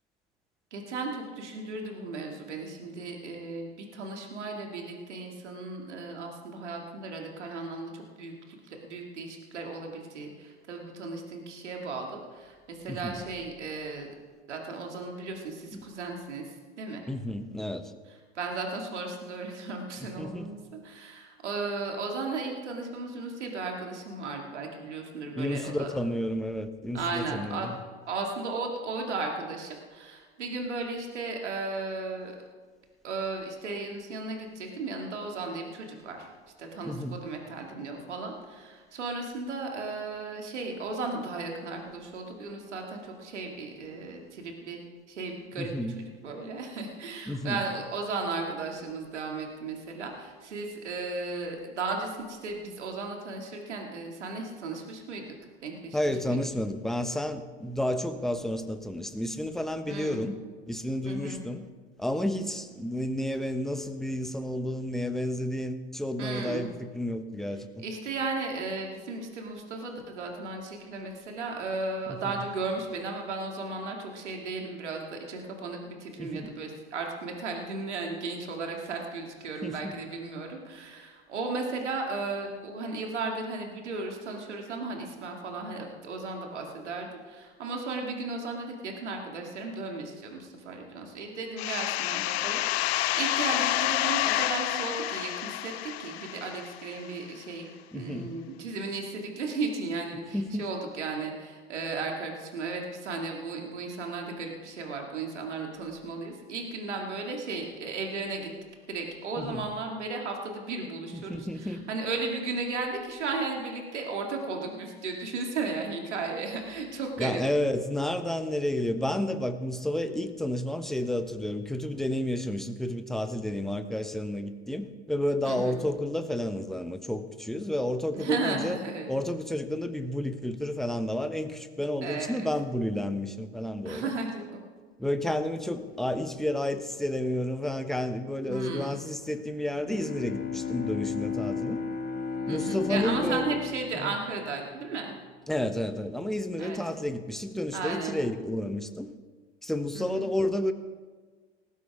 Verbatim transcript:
Geçen çok düşündürdü bu mevzu beni. Şimdi e, bir tanışmayla birlikte insanın e, aslında hayatında radikal anlamda çok büyüklük, büyük değişiklikler olabileceği. Tabii bu tanıştığın kişiye bağlı. Hı Mesela hı, şey e, zaten Ozan'ı biliyorsunuz, siz kuzensiniz değil mi? hı hı, evet. Ben zaten sonrasında öğreniyorum kuzen olduğumuzu. O, Ozan'la ilk tanışmamız, Yunus diye bir arkadaşım vardı. Belki biliyorsundur, böyle o Yunus'u da da. tanıyorum, evet. Yunus'u da Aynen. A- tanıyorum. Aslında o, oydu arkadaşım. Bir gün böyle işte eee, eee, işte Yunus'un yanına gidecektim. Yanında Ozan diye bir çocuk var. İşte Hı tanıştık, hı, o da metal dinliyor falan. Sonrasında eee, şey Ozan'la daha yakın arkadaş olduk. Yunus zaten çok şey bir eee, tripli, şey bir hı garip bir hı, çocuk böyle. hı hı. Yani Ozan arkadaşlığımız devam etti mesela. Siz eee daha öncesinde işte biz Ozan'la tanışırken eee senle hiç tanışmış mıydık? Hayır, Denkleşmiş miydik? tanışmadık. Ben sen daha çok daha sonrasında tanıştım. İsmini falan Hmm. biliyorum. İsmini Hı hı. duymuştum. Ama hiç neye ben nasıl bir insan olduğunu, neye benzediğin, hiç onlara dair bir Hmm. fikrim yoktu gerçekten. İşte yani e, bizim işte Mustafa da zaten aynı şekilde mesela Hı e, hı, daha önce görmüş beni ama ben o zamanlar çok şey değilim, biraz da içe kapanık bir hı tipim hı, ya da böyle artık metal dinleyen genç olarak sert hı gözüküyorum hı, belki de, bilmiyorum. O mesela e, o hani yıllardır hani biliyoruz, tanışıyoruz ama hani ismen falan hani Ozan da bahsederdi. Ama sonra bir gün Ozan dedi ki yakın arkadaşlarım dövme istiyor Mustafa ile Cansu. E dedim gelsinler bakalım. İlk geldikleri gün o kadar soğuduk ki, yakın hissettik ki, bir de Alex Gray'in bir şey hı hı. hmm, çizimini istedikleri için yani şey olduk yani, e, erkek kısmına evet bir saniye, bu, bu insanlarda garip bir şey var, bu insanlarla tanışmalıyız. İlk günden böyle şey e, evlerine gittik direkt. O zamandan beri haftada bir buluşuyoruz. Hani öyle bir güne geldik ki şu an yani birlikte ortak olduk biz diyor. Düşünsene yani hikaye. Çok Ya garip. evet, nereden nereye geliyor? Ben de bak, Mustafa'ya ilk tanışmam şeyde hatırlıyorum. Kötü bir deneyim yaşamıştım. Kötü bir tatil deneyimi, arkadaşlarımla gittiğim. Ve böyle Hı daha hı. ortaokulda falanız ama çok küçüğüz. Ve ortaokulda olunca Evet. ortaokul çocuklarında bir bully kültürü falan da var. En küçük ben olduğum için de Evet. ben bullylenmişim falan böyle. Böyle kendimi çok a- hiçbir yere ait hissedemiyorum falan. Kendimi böyle Hmm. özgüvensiz hissettiğim bir yerde İzmir'e gitmiştim dönüşünde tatile. Hı hı. E, Mustafa'nın ama sen böyle. hep şeydi, Ankara'daydın değil mi? Evet, evet, evet. Ama İzmir'e Evet. tatile gitmiştik. Dönüşte de Aynen. Tire'ye uğramıştım. İşte Hı Mustafa da hı. orada böyle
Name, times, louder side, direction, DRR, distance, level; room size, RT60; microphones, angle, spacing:
voice 1, 0.7-14.1 14.5-16.4 16.8-17.0 18.3-20.6 20.8-25.9 26.9-27.7 28.1-32.3 33.0-36.3 36.6-44.8 45.1-45.7 46.2-55.3 55.6-56.0 56.3-56.4 59.9-60.2 61.1-61.4 66.2-66.7 67.8-97.7 97.9-108.5 108.9-117.4 125.4-125.8 128.2-129.1 132.0-132.5 133.9-134.6 138.5-138.9 142.5-145.2 146.6-146.8 147.7-148.2 149.9-150.3, right 3 dB, 85° right, 1 dB, 2.4 m, -35 dB
voice 2, 12.9-13.2 15.7-15.9 17.1-17.9 20.0-20.5 25.4-27.8 36.8-37.2 45.6-46.0 47.3-47.6 55.9-60.4 60.7-61.7 62.0-67.9 72.1-72.4 76.2-76.5 79.6-80.0 97.9-98.3 100.3-100.7 109.4-109.7 111.1-111.9 117.2-128.8 129.1-134.1 135.0-141.8 142.5-143.6 143.9-144.1 145.5-149.1 149.6-150.7, left 1 dB, ahead, 8 dB, 1.1 m, -31 dB
sound 1, 91.6-97.1, left 15 dB, 65° left, 0.8 m, -29 dB
Bowed string instrument, 139.7-145.3, left 6 dB, 25° left, 1.4 m, -34 dB
19.0 x 15.5 x 3.6 m, 1.5 s
hypercardioid pair, 90°, 34 cm